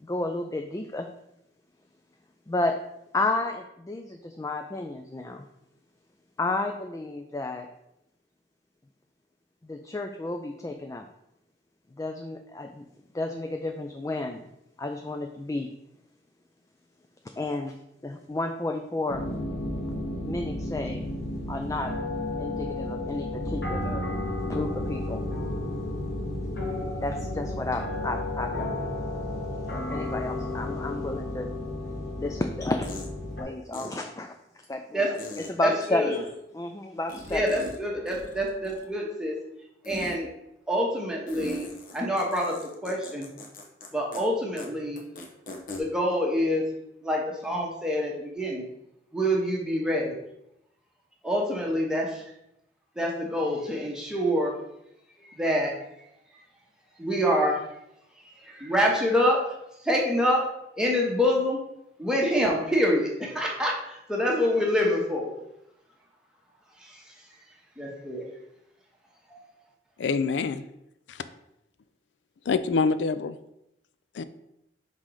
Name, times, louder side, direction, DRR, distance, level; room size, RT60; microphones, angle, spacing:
voice 1, 0.0-1.1 2.5-2.7 3.1-5.5 6.4-7.7 9.6-11.1 12.0-12.9 13.1-14.5 14.8-15.7 17.4-17.8 18.0-19.3 20.2-21.1 21.5-21.9 22.4-24.1 24.5-25.3 27.0-28.8 29.7-31.5 32.2-32.9 33.4-34.4 34.7-37.6, left 2 dB, 20° left, 4 dB, 0.3 m, -32 dB
sound 1, 19.1-33.4, left 1 dB, 70° left, 1.7 m, -32 dB
sound 2, 32.8-33.1 33.7-33.9 35.2-35.5 37.1-37.8 38.1-39.0 39.8-40.2 41.3-43.9 44.1-44.2 44.6-44.7 45.0-45.8, left 1 dB, 50° left, 1.0 m, -40 dB
voice 2, 35.6-36.1 37.3-39.3 39.9-40.3 40.7-41.7 41.9-42.6 42.8-43.3 43.9-45.0 45.8-46.6 47.0-48.6 49.1-50.1 51.2-52.2 53.0-54.5 55.2-55.7 57.0-57.6 58.5-59.4 59.8-60.4 60.8-61.6 62.0-65.3 67.8-68.3 69.3-69.4, equal, 5° right, -2 dB, 1.1 m, -26 dB
voice 3, 70.0-70.6 71.1-71.2 72.5-73.4 74.2-74.3, left 4 dB, 90° left, 12 dB, 0.4 m, -25 dB
5.7 x 3.8 x 4.7 m, 0.82 s
head